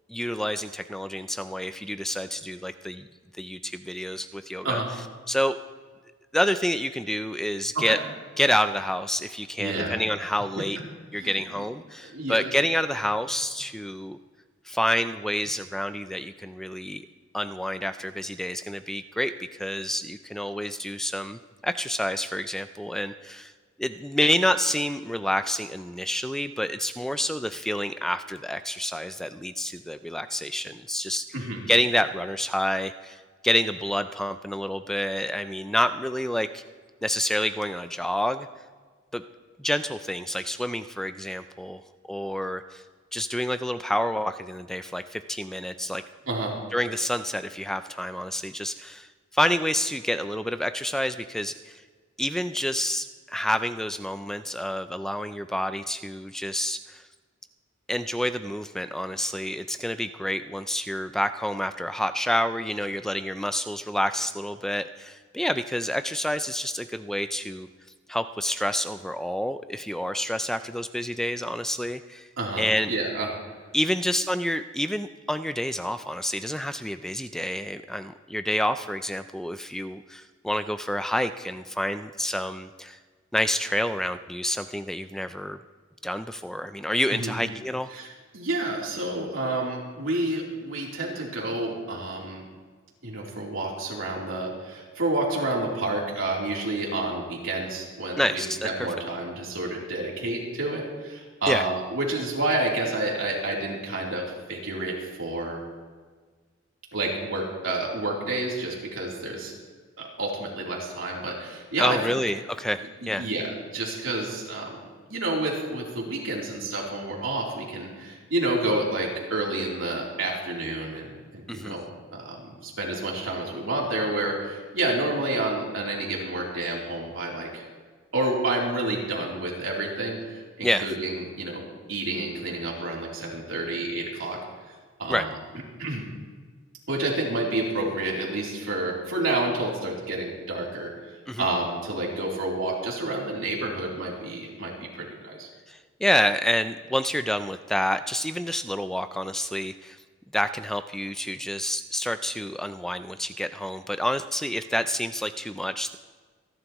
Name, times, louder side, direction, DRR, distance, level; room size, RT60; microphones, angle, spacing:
voice 1, 0.1-3.1 3.4-4.8 5.3-5.6 6.3-8.0 8.4-10.8 11.1-14.2 14.7-17.0 17.3-23.5 23.8-31.4 31.7-36.6 37.0-38.5 39.1-39.2 39.6-41.8 42.1-42.8 43.1-46.0 46.7-51.8 52.2-57.0 57.9-67.7 68.1-72.3 72.6-72.9 73.7-83.0 83.3-85.6 86.0-87.9 98.2-98.7 101.5-101.7 111.8-113.3 121.5-121.8 130.6-130.9 135.1-135.2 141.3-141.5 145.7-150.0 150.3-156.0, equal, ahead, 10 dB, 0.3 m, -28 dB
voice 2, 9.6-9.9 11.2-11.4 12.0-12.4 31.3-31.6 46.3-46.5 72.4-73.3 87.1-87.3 87.9-88.1 88.3-92.4 93.0-105.6 106.9-109.5 110.0-112.2 112.8-114.8 115.1-127.6 128.1-131.6 131.9-134.4 135.0-135.3 135.8-136.0 136.9-145.5, right 2 dB, 80° right, -3 dB, 3.3 m, -29 dB
26.5 x 11.5 x 3.0 m, 1.4 s
head